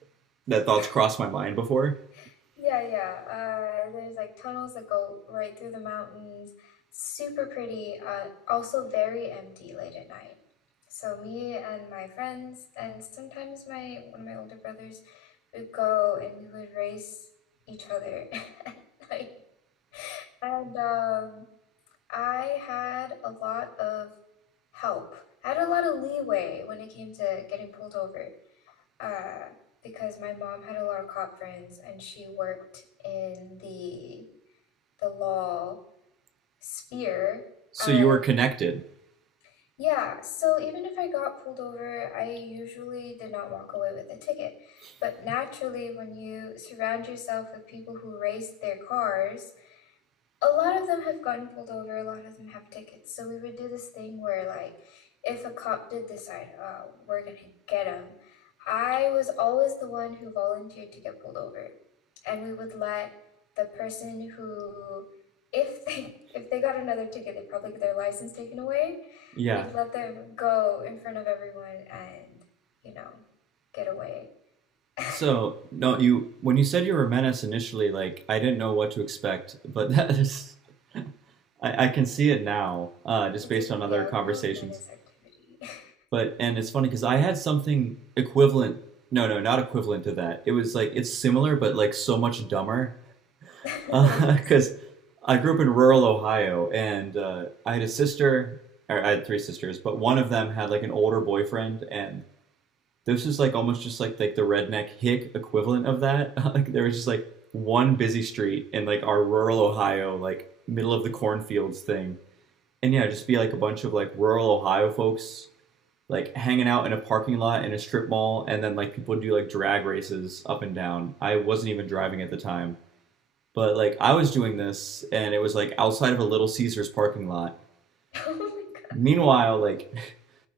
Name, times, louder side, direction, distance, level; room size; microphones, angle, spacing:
voice 1, 0.5-2.0 37.7-38.8 69.4-69.7 75.1-80.5 80.9-81.1 81.6-84.7 86.1-88.8 89.1-92.9 93.4-93.6 93.9-94.7 95.2-98.6 98.9-102.2 103.1-107.2 107.5-110.4 110.7-112.2 112.8-115.5 116.1-122.7 123.5-127.5 128.9-130.1, right 6 dB, 30° right, 0.9 m, -25 dB
voice 2, 2.6-6.7 7.0-10.4 10.9-17.1 17.7-18.8 19.1-19.3 19.9-21.5 22.1-24.1 24.7-28.3 29.0-29.5 29.8-34.2 35.0-35.8 36.6-37.4 37.8-38.4 39.8-49.8 50.4-61.7 62.2-63.1 63.6-65.0 65.5-72.4 72.8-73.2 73.7-74.3 75.0-75.3 83.4-84.8 85.5-85.9 93.6-94.3 128.1-128.6, left 12 dB, 70° left, 5.6 m, -32 dB
22.0 x 9.1 x 3.3 m
supercardioid pair, 155°, 0 cm